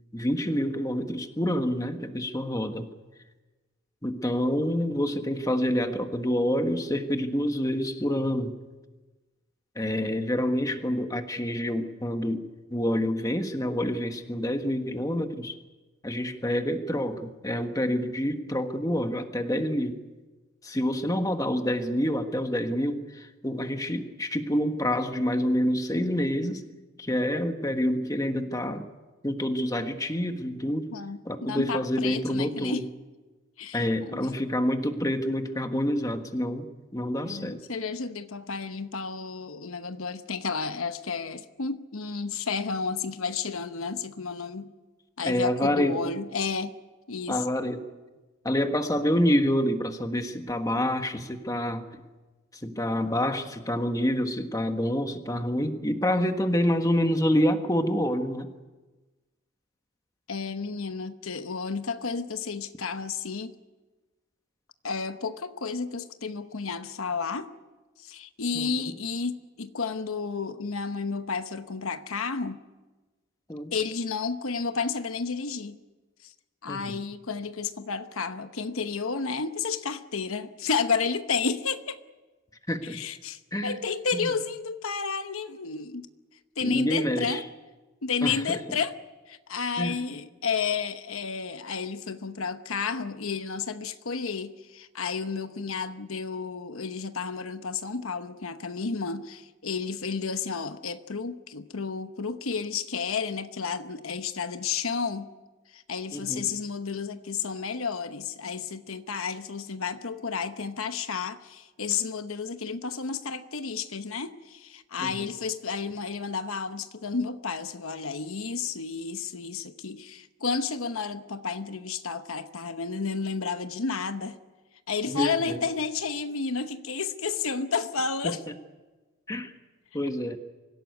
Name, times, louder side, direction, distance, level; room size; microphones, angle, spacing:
voice 1, 0.1-2.9 4.0-8.6 9.7-12.4 12.7-15.5 16.0-20.0 20.6-26.6 27.0-28.9 29.2-30.9 31.2-32.9 33.7-36.7 36.9-37.6 45.2-46.1 47.3-47.8 48.4-52.0 52.5-58.5 68.5-68.9 73.5-73.7 76.7-77.0 82.7-83.0 83.5-83.8 84.1-84.3 86.6-87.4 88.2-88.6 89.8-90.0 106.1-106.5 115.0-115.1 125.1-125.6 129.3-129.5 129.9-130.4, equal, 15° left, 1.4 m, -27 dB
voice 2, 31.5-32.8 33.6-34.3 37.2-44.7 45.2-46.7 47.1-47.4 60.3-63.5 64.8-67.5 68.0-72.6 73.7-75.8 76.2-76.3 76.6-82.0 82.8-86.1 86.6-87.4 88.0-89.0 89.3-105.3 105.7-124.4 124.9-128.4, left 5 dB, 75° left, 1.0 m, -31 dB
25.0 x 16.5 x 9.5 m
head